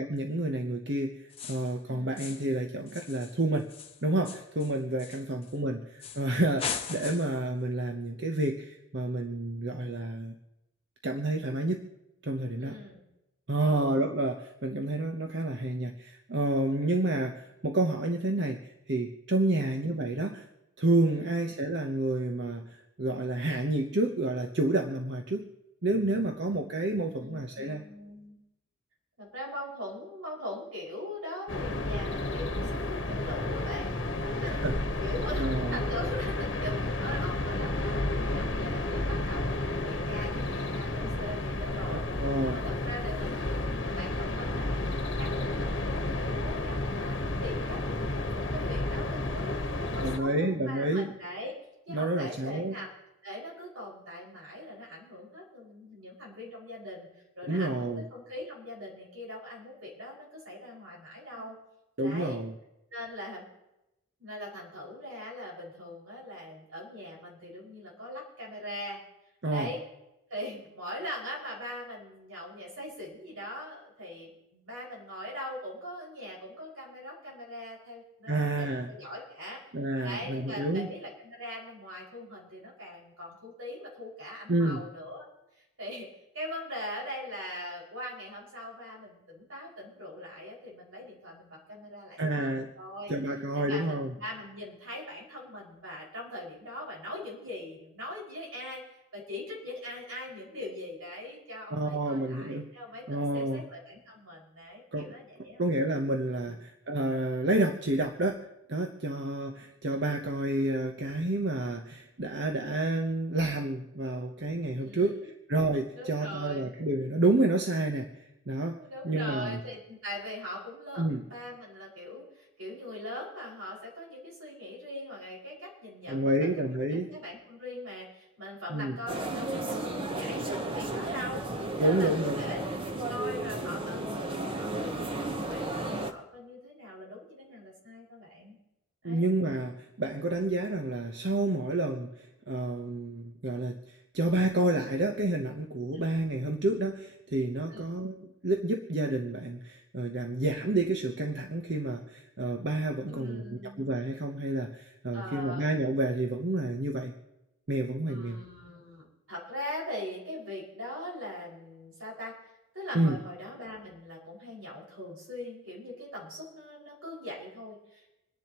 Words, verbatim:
những người này người kia, ờ, còn bạn em thì lại chọn cách là thu mình, đúng hông? Thu mình về căn phòng của mình, ờ, để mà mình làm những cái việc mà mình, gọi là, cảm thấy thoải mái nhất trong thời điểm đó. Ừm. Ờ, rất là mình cảm thấy nó nó khá là hay nha. Ờ, nhưng mà một câu hỏi như thế này, thì trong nhà như vậy đó, thường ai sẽ là người mà, gọi là, hạ nhiệt trước, gọi là, chủ động làm hòa trước, nếu nếu mà có một cái mâu thuẫn mà xảy ra? Ừm. Thật ra mâu thuẫn mâu thuẫn kiểu đó thì nhà mình, kiểu, có xích mích tình lữ á bạn, kiểu, Ờ. thành thử ra tình chừng nói: "Ờ, tao làm tao làm như vậy, bây giờ mày biết bắt đầu mày phải nhận ra cái chuyện A, B, C gì hết rồi." Nhưng Ờ. mà thật ra để mình bạn không có làm khác được, mình cũng cố gắng mà tìm cách khắc phục cái việc đó thôi. Thật Đồng sự ý, đồng phải là ý. mình đấy, chứ Nó hổng rất là thể để xấu. nà để nó cứ tồn tại mãi là nó ảnh hưởng hết, ừm, những thành viên trong gia đình, rồi nó Đúng ảnh hưởng tới rồi. không khí trong gia đình này kia, đâu có ai muốn việc đó nó cứ xảy ra hoài mãi đâu. Đúng Đấy, rồi. nên là nên là thành thử ra á là bình thường á là ở nhà mình thì đương nhiên là có lắp camera. Ờ. Đấy, thì mỗi lần á mà ba mình nhậu nhẹt say xỉn gì đó thì ba mình ngồi ở đâu cũng có ở nhà cũng có came lắp camera theo nó để mà À. theo dõi cả. À, Đấy, mình và bạn hiểu. biết là camera nó ngoài thu hình thì nó càng còn thu tiếng và thu cả ảnh Ừm. màu nữa. Thì cái vấn đề ở đây là qua ngày hôm sau ba mình tỉnh táo, tỉnh rượu lại á, thì mình lấy điện thoại mình bật camera lại cho ba À, mình coi, cho ba để coi, ba đúng mình hông? ba mình nhìn thấy bản thân mình và trong thời điểm đó và nói những gì, nói với ai và chỉ trích những ai, ai những điều gì, đấy, cho Ờ, ông ấy coi mình lại, hiểu. để ông ấy Ờ. tự xem xét lại bản thân mình, đấy, Có kiểu nó vậy á. có nghĩa là mình là, ờ, lấy độc trị độc đó, đó, cho cho ba coi, ơ, cái mà đã đã làm vào cái ngày hôm trước, Ừm, rồi đúng cho coi là rồi. cái điều này nó đúng hay nó sai nè. Đó, Đúng nhưng mà rồi, thì tại vì họ cũng lớn, Ừm. ba mình là, kiểu kiểu, người lớn mà, họ sẽ có những cái suy nghĩ riêng hoặc là cái cách nhìn nhận Đồng và ý, tự đồng ý. đánh giá bản thân riêng mà, mình phận làm Ừm. con mình đâu có muốn cãi sự cái việc đó đâu, nên Đúng, là đúng, mình đúng. để cho họ coi rồi họ tự họ tự nhận bản thân họ coi như thế nào là đúng, như thế nào là sai thôi bạn. Đấy. Nhưng mà bạn có đánh giá rằng là sau mỗi lần, ờm, gọi là, cho ba coi lại đó, cái hình ảnh của Ừm. ba ngày hôm trước đó, thì nó Ừm. có lích giúp gia đình bạn, ờ, làm giảm đi cái sự căng thẳng khi mà, ờ, ba vẫn còn Ừm. nhậu về hay không? Hay là, ờ, khi mà Ờ. ba nhậu về thì vẫn là như vậy, mèo vẫn hoàng mèo? Ừm, thật ra á thì cái việc đó là, sao ta, tức là hồi Ừm. hồi đó ba mình là cũng hay nhậu thường xuyên, kiểu như, cái tần suất nó nó cứ vậy thôi.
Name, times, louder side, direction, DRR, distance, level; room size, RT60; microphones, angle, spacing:
voice 1, 0.0-3.6 4.0-10.3 11.0-11.8 12.2-12.8 13.5-20.5 20.8-25.5 25.8-27.8 34.5-34.7 35.4-35.8 41.9-42.6 50.0-51.1 51.9-52.7 57.5-58.0 62.0-62.5 69.4-69.7 78.3-78.9 79.7-80.9 84.5-84.8 92.2-92.7 93.1-94.1 101.7-102.7 103.1-103.6 104.9-105.2 105.6-118.1 118.5-119.6 121.0-121.2 126.1-127.1 128.7-129.0 131.8-132.4 139.0-157.1 157.7-158.4 162.9-163.2, right 2 dB, 55° right, 4 dB, 0.9 m, -29 dB
sound 1, 1.3-1.8 2.2-2.6 2.9-5.6 6.0-6.3 6.6-7.4, left 6 dB, 30° left, 0.9 m, -39 dB
voice 2, 1.9-2.2 12.6-13.0 13.6-13.9 21.2-21.3 27.2-28.4 29.2-34.6 35.0-42.0 42.4-43.6 43.9-51.5 51.9-52.9 53.2-57.1 57.4-61.6 62.0-62.4 62.9-63.5 64.2-69.0 69.5-69.8 70.3-79.6 80.0-85.3 85.8-86.1 86.3-93.2 93.5-98.8 99.1-105.6 106.4-106.5 114.8-115.3 115.9-116.7 118.8-126.5 126.7-131.5 131.8-132.6 133.1-138.6 139.0-139.3 145.9-146.0 147.7-147.9 153.1-153.8 155.1-155.7 158.1-162.3 162.7-168.1, left 1 dB, 85° right, -3 dB, 5.7 m, -41 dB
sound 2, 31.5-50.2, left 2 dB, 60° left, 1.2 m, -31 dB
Ambiance d'un salon marchand, 129.1-136.1, right 2 dB, 25° right, 1.0 m, -34 dB
27.0 x 10.5 x 3.0 m, 0.92 s
head